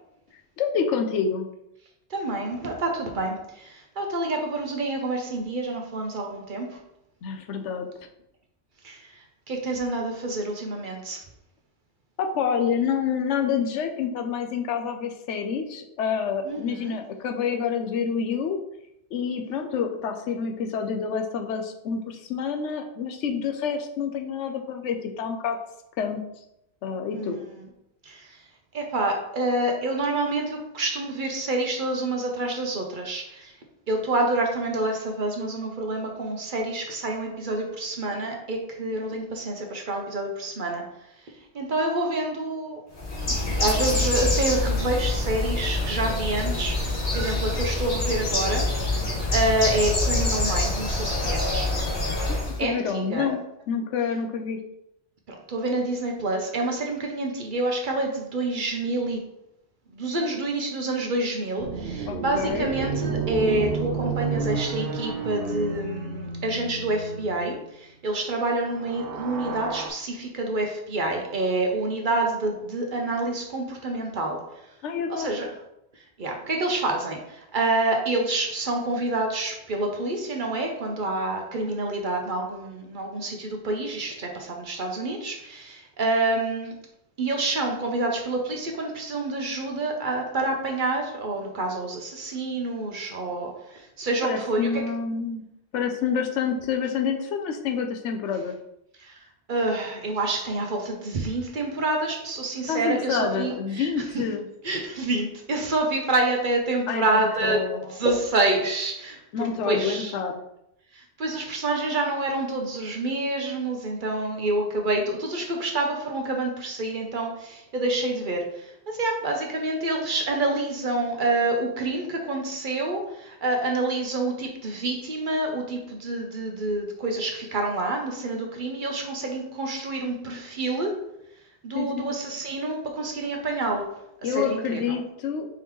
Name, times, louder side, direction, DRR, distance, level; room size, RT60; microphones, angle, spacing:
voice 1, 0.6-1.5 7.2-7.9 12.2-18.6 19.1-25.6 26.0-26.2 26.8-27.4 52.3-53.4 53.7-54.6 62.1-62.7 74.8-75.4 94.2-95.4 95.7-98.6 102.7-104.4 106.9-107.8 109.3-110.4 131.7-132.1 134.2-135.5, left 6 dB, 85° left, 5 dB, 0.9 m, -28 dB
voice 2, 2.1-6.8 8.8-9.0 9.5-11.2 16.4-16.9 27.1-27.4 28.1-28.3 28.7-33.5 33.9-40.8 41.5-42.8 43.3-48.7 49.3-51.7 52.6-53.3 55.3-59.2 59.9-74.4 75.1-75.5 76.2-86.7 87.2-94.8 99.0-99.1 99.5-103.9 104.1-104.2 104.6-110.1 111.2-131.0 131.6-133.8 134.2-134.8, right 2 dB, 50° right, 2 dB, 0.8 m, -27 dB
Bird, 43.0-52.6, left 2 dB, 65° left, 1.7 m, -26 dB
sound 1, 61.6-67.6 68.6-69.9, right 5 dB, 80° right, 0.9 m, -31 dB
4.7 x 3.7 x 3.0 m, 0.82 s
omnidirectional pair, 1.2 m